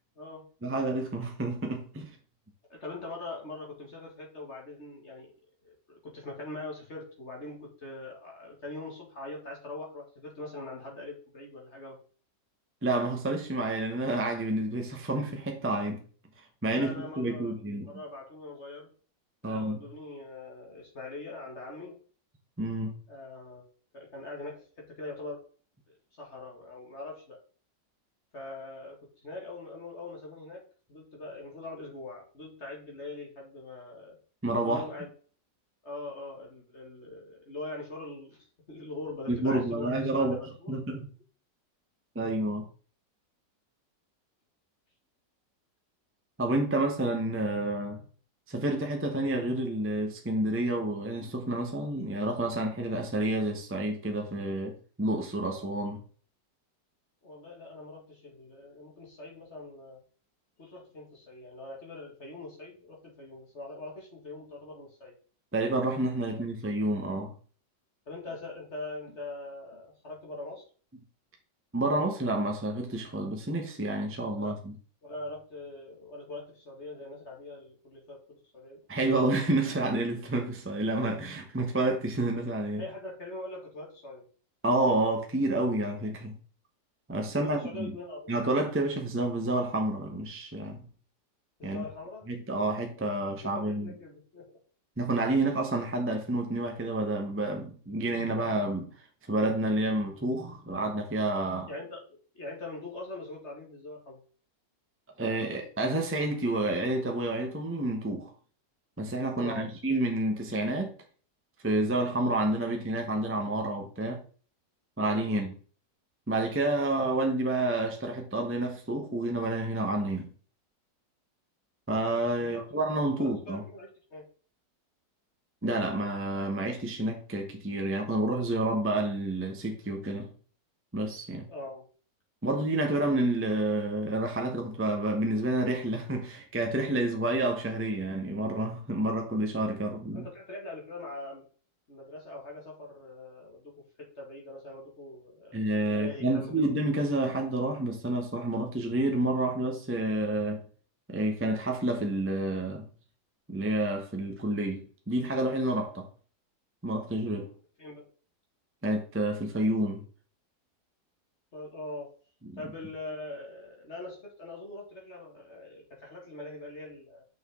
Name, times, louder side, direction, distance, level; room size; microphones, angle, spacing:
voice 1, 0.6-2.1 12.8-16.0 16.6-17.9 19.4-19.8 22.6-22.9 34.4-34.8 39.3-40.4 40.7-41.1 42.1-42.7 46.4-48.0 48.5-56.0 65.5-67.3 71.7-74.7 78.9-82.8 84.6-86.4 87.1-87.9 88.3-90.8 91.6-91.8 92.3-93.9 95.0-98.9 99.3-101.7 105.2-108.3 109.0-111.0 111.6-114.2 115.0-115.5 116.3-120.3 121.9-123.6 125.6-130.3 130.9-131.4 132.4-140.2 145.5-150.6 151.1-152.9 153.5-156.1 156.8-157.5 158.8-160.0 162.5-162.6, right 1 dB, 10° right, 0.9 m, -29 dB
voice 2, 2.7-5.3 5.6-12.0 16.7-17.6 17.8-18.9 19.4-22.0 23.1-23.7 23.9-25.4 25.9-27.4 28.3-30.6 30.9-34.2 34.6-35.1 35.8-40.0 40.3-40.7 57.2-60.0 60.6-65.1 68.1-70.6 74.4-74.6 75.0-78.8 82.8-84.2 87.3-88.3 91.6-92.3 93.0-93.1 93.4-94.6 101.7-104.2 109.4-109.7 115.2-115.4 122.4-122.8 123.1-124.3 131.5-131.8 140.1-141.4 141.9-145.6 145.9-146.6 157.8-158.1 161.5-162.1 162.6-167.3, left 2 dB, 40° left, 2.3 m, -42 dB
6.6 x 6.2 x 3.7 m
omnidirectional pair, 1.9 m